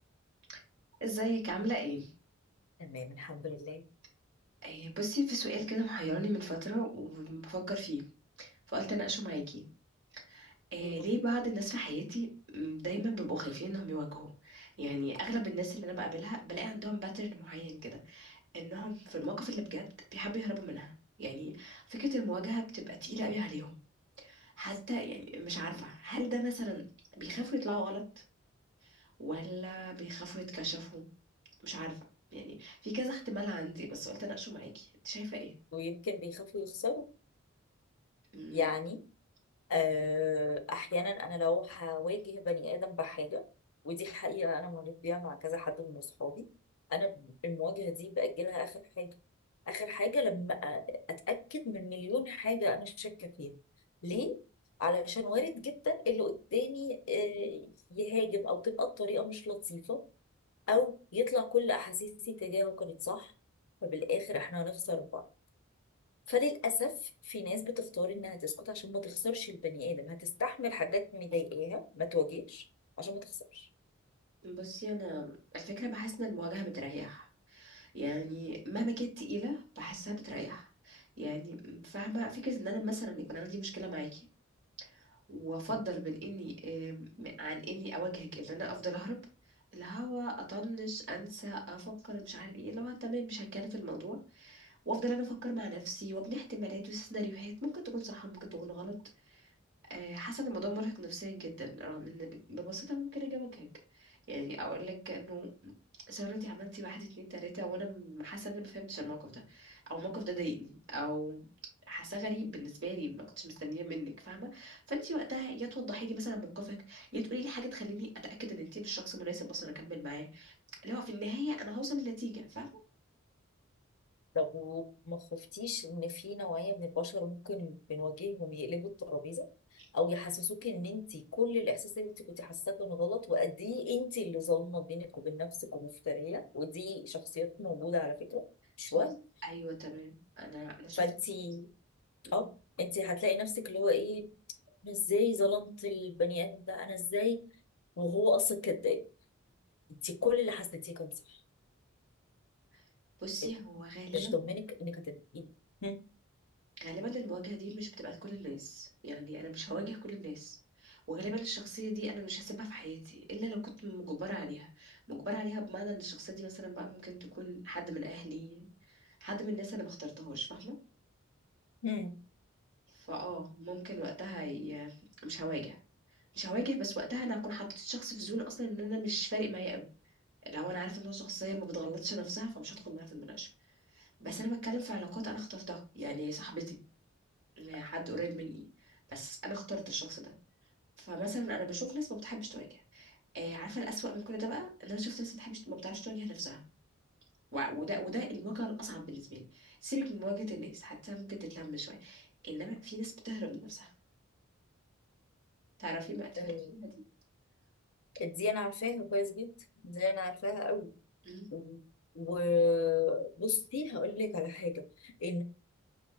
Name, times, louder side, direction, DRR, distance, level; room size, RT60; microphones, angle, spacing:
voice 1, 1.0-2.1 4.6-8.0 8.4-9.6 10.1-20.9 21.2-23.7 24.2-26.8 27.2-28.0 28.8-31.0 31.6-32.0 32.3-35.5 38.3-38.7 74.4-84.3 84.8-89.2 89.7-99.0 99.3-99.5 99.9-103.7 104.0-105.7 106.1-111.5 111.9-120.5 120.8-122.8 138.8-138.9 139.4-141.0 142.2-142.5 153.2-154.4 156.8-160.6 160.8-168.7 169.2-170.7 172.9-174.9 175.2-175.8 176.3-179.8 180.4-183.5 183.9-186.8 187.6-190.3 191.0-196.6 197.5-203.9 205.8-206.9 211.2-211.5, right 1 dB, 55° right, 1 dB, 1.2 m, -39 dB
voice 2, 2.8-3.8 10.8-11.1 35.7-37.1 38.5-39.0 39.7-43.4 43.8-46.4 46.9-49.1 49.7-50.8 51.1-53.5 54.0-54.4 54.8-60.0 60.7-63.3 63.8-65.2 66.3-66.9 67.2-72.6 73.0-73.7 124.3-129.4 129.9-138.4 138.8-139.2 140.9-141.7 142.3-142.5 142.8-144.3 144.8-147.4 148.0-149.0 150.0-151.4 154.1-155.5 155.8-156.0 171.8-172.2 206.4-206.7 208.2-209.5 209.8-210.9 211.5-211.8 212.1-215.4, left 4 dB, 85° left, 8 dB, 0.6 m, -34 dB
5.6 x 2.4 x 2.3 m, 0.34 s
head